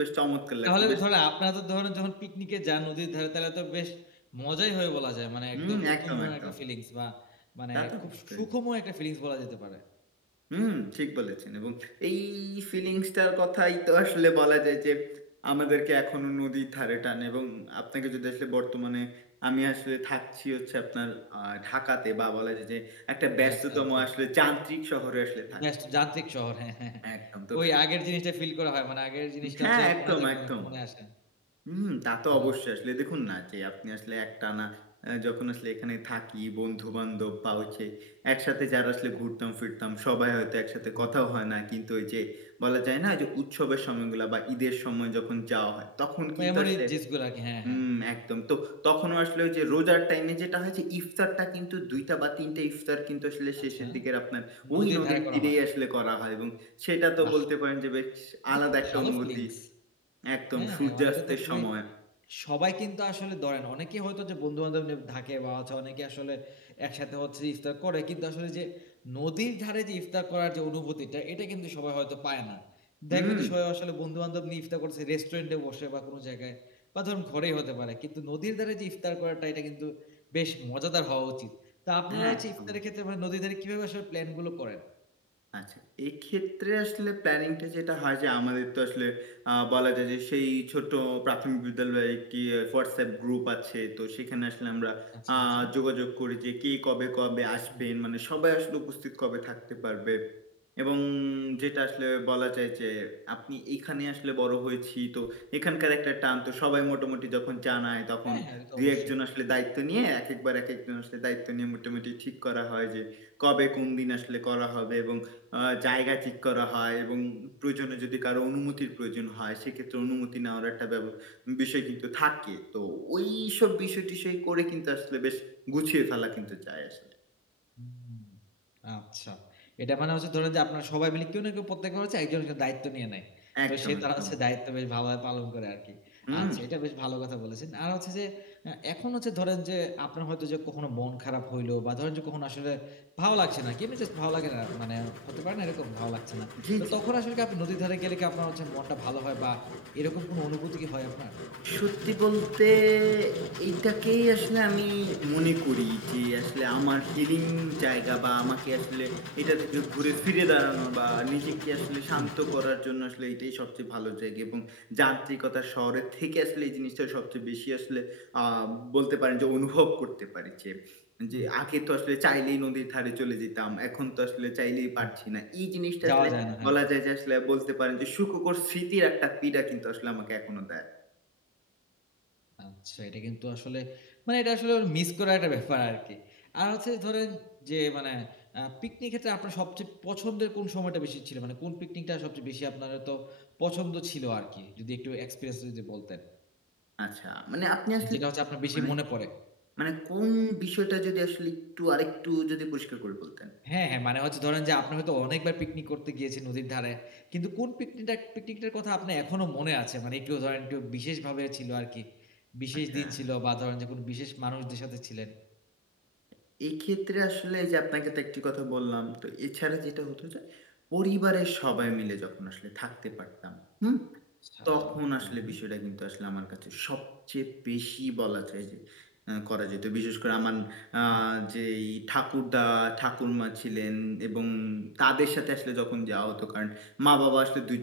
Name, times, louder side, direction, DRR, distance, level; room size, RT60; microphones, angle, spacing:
voice 1, 0.0-1.0 5.5-6.5 7.7-8.4 10.5-15.0 15.4-19.1 19.4-25.6 27.0-27.6 29.4-30.7 31.7-34.7 35.0-37.9 38.2-42.3 42.6-46.9 47.6-56.5 56.8-59.5 60.2-61.8 73.1-73.5 82.1-82.7 85.5-85.6 86.0-94.9 95.3-99.5 99.8-100.2 100.8-108.4 108.8-113.1 113.4-115.2 115.5-125.4 125.7-126.9 133.5-134.3 136.3-136.6 146.6-147.0 151.6-159.1 159.4-170.8 171.2-176.3 176.6-180.8 197.0-198.2 198.7-199.0 199.8-203.5 212.9-213.1 216.6-220.1 220.9-223.1 223.4-224.0 224.6-227.0 227.3-237.8, right 2 dB, 65° right, 7 dB, 3.2 m, -29 dB
voice 2, 0.6-3.9 4.3-7.1 7.6-9.8 23.4-24.0 25.5-27.0 27.5-31.1 32.4-32.5 40.9-41.1 46.3-47.8 53.8-54.0 54.6-55.6 57.2-57.4 58.8-59.5 60.5-61.7 62.3-68.7 69.0-72.6 73.0-76.6 76.9-79.9 80.3-81.5 81.9-84.8 95.1-95.7 97.7-97.8 108.3-108.9 127.8-128.4 128.8-133.2 133.7-149.6 149.9-151.3 160.0-160.4 162.1-162.3 171.3-171.5 175.0-175.1 176.1-176.7 182.6-188.3 188.5-196.2 198.1-199.3 203.6-212.1 212.5-215.3 224.5-224.9 225.2-225.6 231.1-231.2, left 2 dB, 45° left, 7 dB, 2.6 m, -32 dB
Engine, 143.3-162.7, left 2 dB, 75° left, 3.7 m, -39 dB
26.0 x 19.0 x 5.5 m, 0.72 s
head